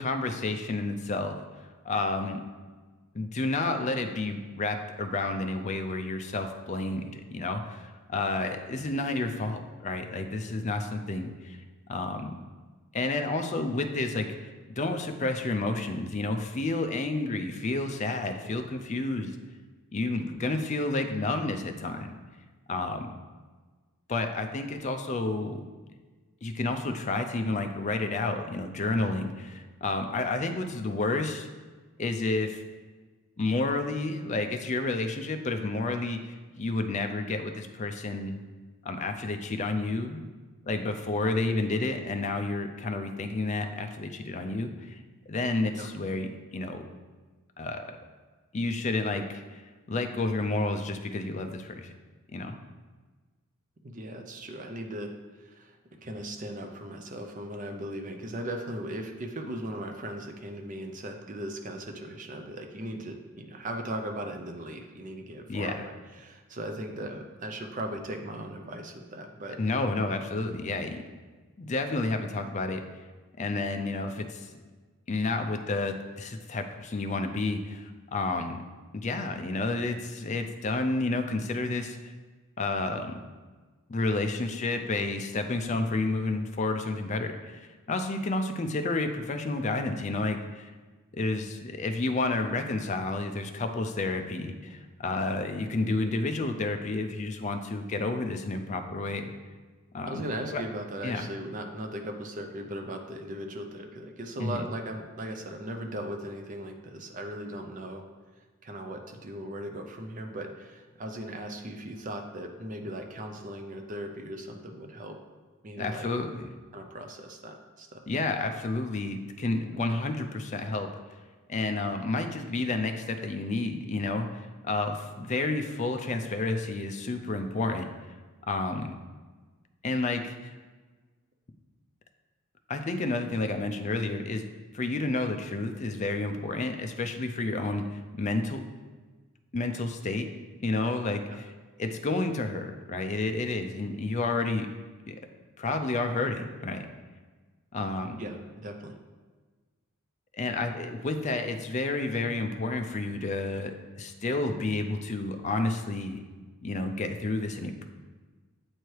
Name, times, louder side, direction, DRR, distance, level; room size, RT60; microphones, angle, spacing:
voice 1, 0.0-1.4 1.8-2.4 3.1-11.6 11.9-12.3 12.9-19.4 19.9-22.2 22.7-23.1 24.1-25.6 26.4-31.5 32.0-32.6 33.4-38.4 38.8-40.3 40.7-45.0 45.3-46.3 46.5-46.8 47.6-48.0 48.5-49.6 49.9-51.9 52.3-52.6 65.5-65.9 69.6-71.0 71.6-72.8 73.4-74.6 75.1-78.6 78.9-82.1 82.6-83.2 83.9-90.7 91.1-99.3 99.9-100.3 100.5-100.6 101.0-101.3 104.4-104.6 115.8-116.5 118.1-120.9 121.5-127.9 128.5-128.9 129.8-130.5 132.7-134.4 134.7-138.6 139.5-140.3 140.6-141.5 141.8-144.7 145.1-145.2 145.6-146.9 147.7-148.2 150.4-156.2 156.6-157.9, left 2 dB, 30° left, 6 dB, 0.4 m, -30 dB
voice 2, 53.8-55.1 55.4-69.6 100.1-108.0 108.6-115.2 115.6-116.1 116.7-118.0 148.2-148.9, right 1 dB, 35° right, 4 dB, 0.5 m, -38 dB
8.0 x 3.2 x 4.5 m, 1.3 s
head